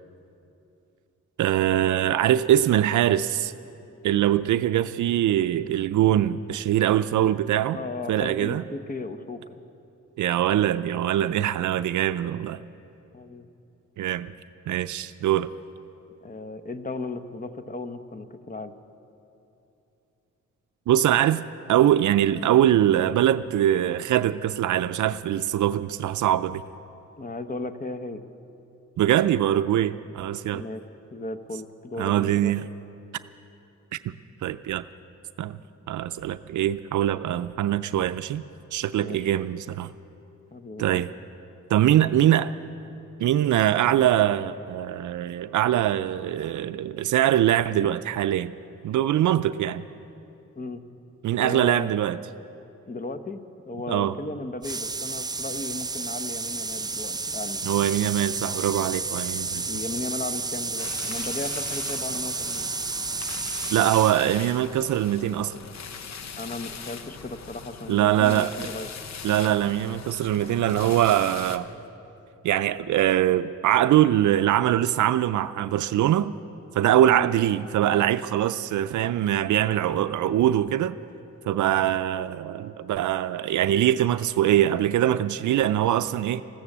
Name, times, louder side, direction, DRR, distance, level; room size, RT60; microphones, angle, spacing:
voice 1, 1.4-3.5 4.0-7.8 8.1-8.6 10.2-12.6 14.0-14.3 14.7-15.5 20.9-21.4 21.7-26.6 29.0-30.6 32.0-32.7 33.9-34.1 34.4-34.8 35.4-35.6 35.9-38.4 38.7-39.9 40.8-41.1 41.7-42.5 43.2-48.5 48.8-49.8 51.2-52.2 53.9-54.2 57.6-59.6 63.7-65.5 67.9-68.7 69.2-71.7 72.4-76.3 76.7-80.9 81.4-86.4, right 12 dB, 75° right, 13 dB, 0.4 m, -23 dB
voice 2, 7.7-9.6 11.4-11.7 13.1-13.5 16.2-18.7 27.2-28.2 30.5-30.8 31.1-32.5 39.0-39.3 40.5-41.0 50.6-50.8 51.4-52.0 52.9-53.4 53.7-57.6 59.5-62.7 66.4-68.9 77.1-77.3, left 2 dB, 30° left, 10 dB, 0.9 m, -35 dB
sound 1, 54.6-64.2, right 3 dB, 15° right, 0.3 m, -31 dB
sound 2, 60.8-71.6, left 6 dB, 60° left, 0.9 m, -40 dB
14.5 x 13.0 x 7.3 m, 2.9 s
cardioid pair, 75°, 30 cm